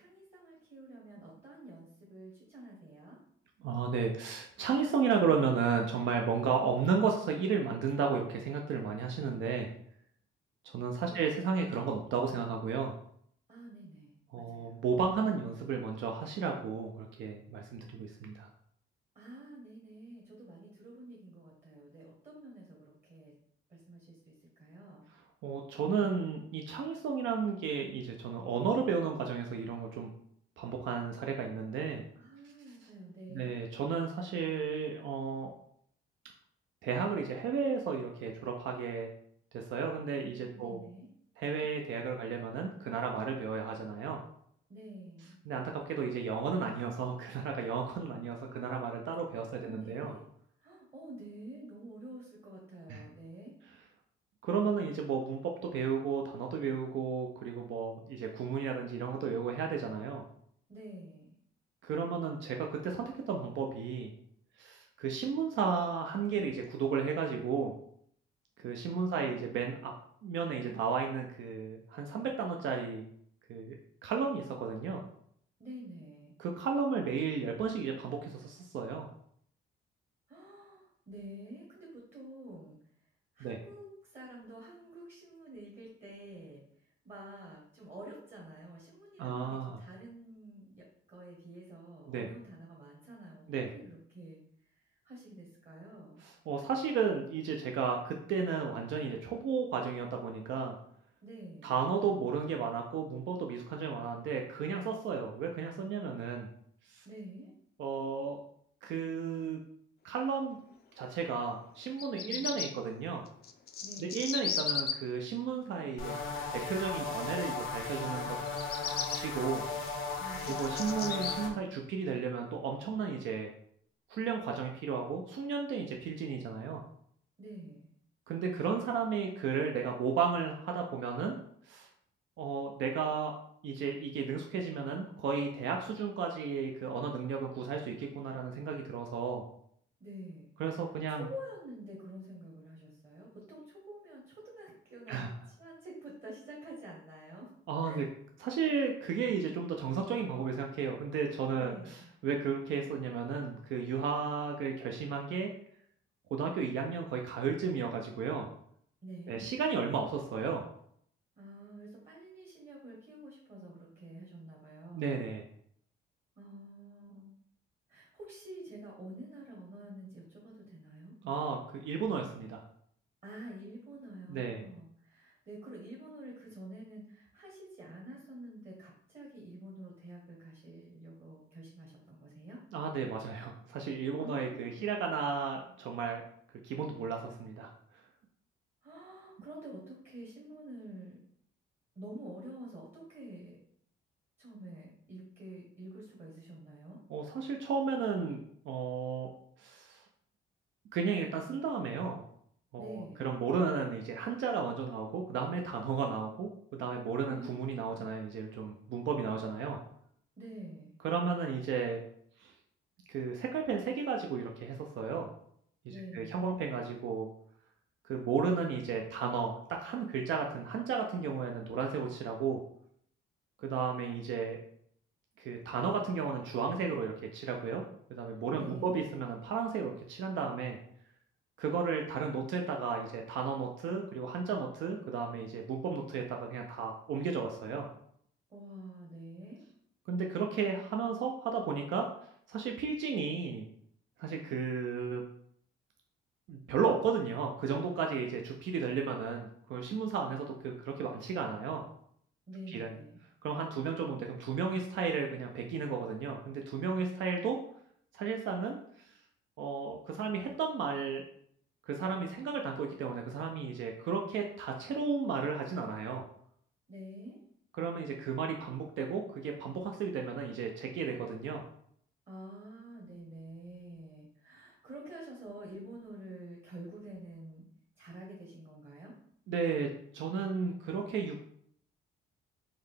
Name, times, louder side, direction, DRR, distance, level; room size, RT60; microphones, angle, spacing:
voice 1, 0.0-3.2 11.0-11.2 13.5-14.8 19.1-23.3 23.7-25.1 32.2-33.6 40.5-41.1 44.7-45.4 49.3-50.3 50.6-53.5 60.7-61.3 69.0-69.4 75.6-76.3 80.3-82.8 83.3-86.6 87.0-93.5 93.7-94.4 94.7-94.8 95.0-96.2 101.2-101.8 107.0-107.5 112.1-112.5 113.8-114.2 120.2-120.6 127.4-127.9 140.0-140.5 141.1-147.5 147.8-148.1 151.5-152.1 159.0-159.5 161.4-165.2 166.4-167.3 167.9-171.1 173.2-182.6 184.2-184.9 188.8-191.2 192.0-193.6 194.4-197.0 202.7-203.3 207.3-207.6 210.4-210.9 215.9-216.5 228.5-228.9 238.5-239.6 252.5-253.2 266.9-267.4 272.3-277.6 278.0-279.1, right 1 dB, 35° right, -3 dB, 1.0 m, -48 dB
voice 2, 3.6-9.7 10.6-12.9 14.3-18.5 25.4-30.1 30.6-32.0 32.8-32.9 33.3-35.5 36.8-39.1 39.5-40.8 41.4-44.2 45.5-50.1 52.9-53.0 54.4-60.2 61.8-64.1 64.6-67.7 68.6-69.9 70.2-73.1 73.5-73.7 74.0-75.0 76.4-79.1 83.4-83.6 89.2-89.8 92.1-92.3 93.5-93.7 96.2-100.7 101.6-106.5 106.9-107.1 107.8-108.4 108.8-109.6 110.0-110.6 111.0-113.2 114.0-116.1 116.5-118.4 119.1-119.6 120.4-123.5 124.1-126.8 128.3-131.4 131.7-131.9 132.4-133.3 133.6-139.4 140.6-141.2 145.1-145.3 147.7-148.1 148.4-155.5 156.3-158.5 159.3-160.6 164.9-165.5 171.2-172.6 174.3-174.6 182.7-186.2 186.6-187.7 197.1-199.3 199.6-200.0 200.9-202.2 202.7-209.8 211.0-212.0 212.4-212.5 213.1-215.3 215.9-217.3 218.0-222.6 223.6-224.6 225.4-227.8 228.1-230.8 231.6-237.9 240.1-242.1 242.5-243.7 244.2-245.2 246.5-251.8 252.7-252.9 253.4-257.6 258.1-258.8 259.6-261.2 261.9-266.2 267.8-271.6 279.5-281.4, right 6 dB, 70° right, 2 dB, 0.5 m, -34 dB
Bird vocalization bird call bird song, 111.8-112.7 113.4-114.9 118.5-119.2 119.9-121.3, left 7 dB, 55° left, 0.4 m, -35 dB
sound 1, 116.0-121.5, left 4 dB, 80° left, 0.7 m, -37 dB
3.8 x 2.2 x 3.3 m, 0.65 s
cardioid pair, 90°, 20 cm